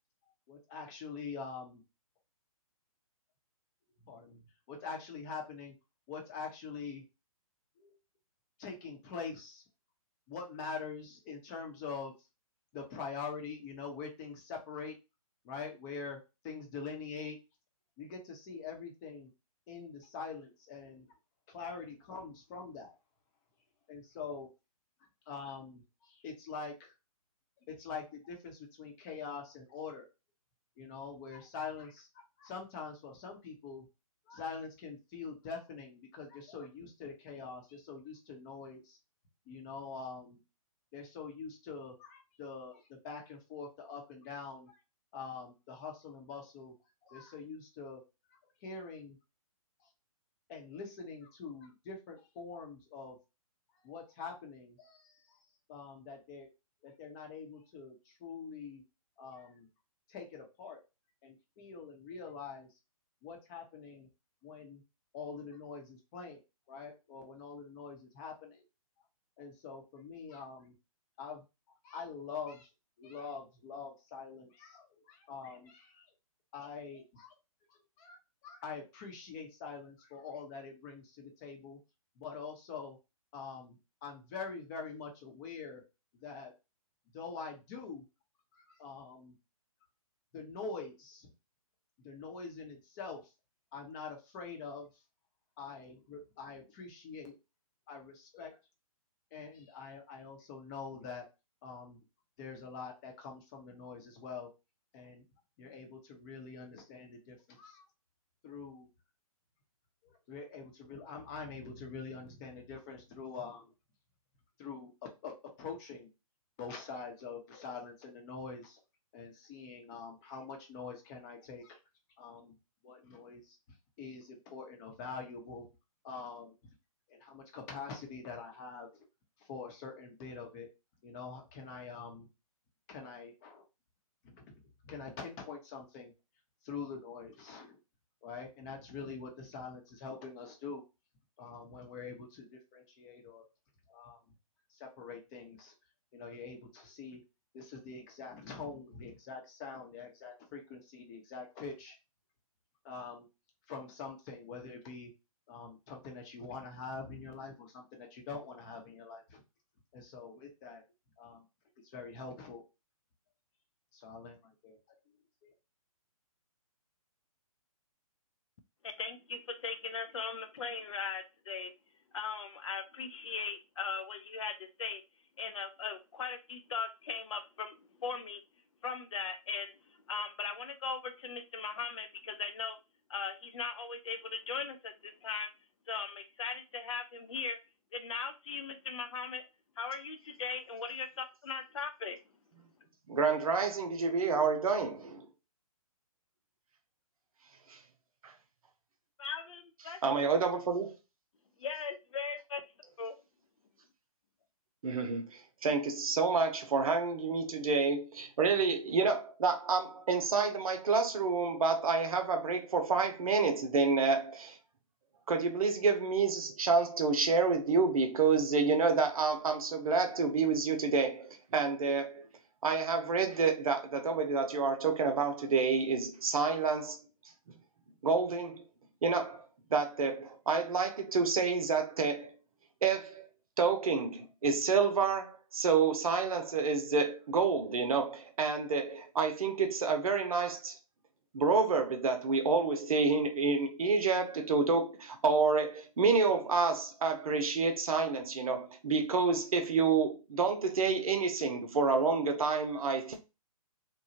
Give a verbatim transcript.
What's actually um pardon me, what's actually happening, what's actually taking place, what matters in terms of the priority, you know, where things separate, right? Where things delineate. You get to see everything in the silence, and clarity comes from that. And so um, it's like it's like the difference between chaos and order, you know, where silence sometimes for some people silence can feel deafening because they're so used to the chaos, they're so used to noise, you know, um, they're so used to the the back and forth, the up and down, um, the hustle and bustle. They're so used to hearing and listening to different forms of what's happening, um, that they're that they're not able to truly um, take it apart and feel and realize what's happening when all of the noise is playing, right? Or when all of the noise is happening. And so for me, um, I've I love, love, love silence. Um, I I appreciate silence for all that it brings to the table, but also um, I'm very, very much aware that though I do, um, the noise, the noise in itself, I'm not afraid of. I I appreciate, I respect, and I I also know that um, there's a lot that comes from the noise as well, and you're able to really understand the difference through. We're able to really, I'm I'm able to really understand the difference through um through a, a, approaching both sides of the silence and the noise, and seeing um how much noise can I take, um what noise is important or valuable, um and how much capacity that I have for a certain bit of it. You know, can I um can I can I pinpoint something through the noise, right? And that's really what the silence is helping us do, um, when we're able to differentiate or um, separate things. You know, you're able to see this is the exact tone, the exact sound, the exact frequency, the exact pitch, um, from something, whether it be um, something that you want to have in your life or something that you don't want to have in your life. And so with that, um, it's very helpful. So I'll end right there. And thank you for taking us on the plane ride today. Um, I appreciate uh, what you had to say, and uh, uh, quite a few thoughts came up from for me from that. And um, but I want to go over to Mister Muhammad because I know uh, he's not always able to join us at this time. So I'm excited to have him here. Good now to you, Mister Muhammad. How are you today, and what are your thoughts on our topic? Grand Rising, D J B, how are you doing? Am I audible for you? Yes, very much so. Mm-hmm. Thank you so much for having me today. Really, you know, that I'm inside my classroom, but I have a break for five minutes. Then uh, could you please give me this chance to share with you, because uh, you know that I'm, I'm so glad to be with you today. And uh, I have read the, the, the topic that you are talking about today is silence, golden, you know, that uh, I'd like to say that uh, if talking is silver, so silence is uh, gold, you know. And uh, I think it's a very nice proverb that we always say in, in Egypt to talk, or many of us appreciate silence, you know, because if you don't say anything for a long time, I think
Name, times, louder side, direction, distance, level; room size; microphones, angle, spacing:
voice 1, 0.5-1.8 4.0-4.4 4.7-5.7 6.1-7.0 7.8-8.0 8.6-9.6 10.3-12.3 12.7-15.0 15.4-17.4 18.0-19.3 19.7-21.1 21.5-22.9 23.9-24.5 25.3-26.9 27.7-30.1 30.8-33.9 34.3-39.0 39.5-40.4 40.9-44.8 45.1-46.7 47.0-48.0 48.6-49.2 49.8-49.9 50.5-53.2 53.7-56.5 56.8-58.8 59.2-59.7 60.1-60.8 61.2-62.7 63.2-64.1 64.4-64.8 65.1-66.4 66.7-68.7 69.4-70.7 71.2-72.7 73.0-76.1 76.5-77.3 77.7-81.8 82.2-83.0 83.3-85.8 86.1-86.5 87.1-88.0 88.5-89.4 90.3-91.3 92.0-93.3 93.7-95.0 95.6-97.4 97.9-98.6 99.3-101.2 101.6-102.0 102.4-104.5 104.9-105.2 105.6-107.8 108.4-108.9 110.0-113.7 114.6-115.3 115.6-116.1 116.6-118.8 119.1-121.8 122.2-122.6 122.8-123.6 124.0-125.7 126.0-126.5 127.1-129.1 129.4-130.7 131.0-132.3 132.9-133.6 134.2-136.1 136.6-137.8 138.2-140.8 141.4-143.4 143.9-144.2 144.7-145.7 146.1-147.2 147.5-152.0 152.8-153.3 153.7-155.1 155.5-159.4 159.9-160.8 161.2-161.5 161.8-162.6 163.9-164.8 165.4-165.5, left 5 dB, 30° left, 0.8 m, -45 dB
voice 2, 169.0-171.7 172.1-174.5 174.8-175.0 175.4-178.4 178.8-179.7 180.1-182.8 183.1-185.5 185.9-187.6 187.9-189.4 189.8-192.2 199.2-200.0 201.6-202.6 203.0-203.2, left 5 dB, 55° left, 0.5 m, -39 dB
voice 3, 193.1-195.3 198.2-198.3 200.0-200.9 204.8-214.6 215.3-222.3 222.6-227.0 228.0-228.6 229.0-229.4 229.7-232.3 232.8-233.3 233.6-240.7 241.3-253.2, right 4 dB, 70° right, 0.7 m, -29 dB
3.0 x 2.3 x 2.6 m
figure-of-eight pair, 130°, 19 cm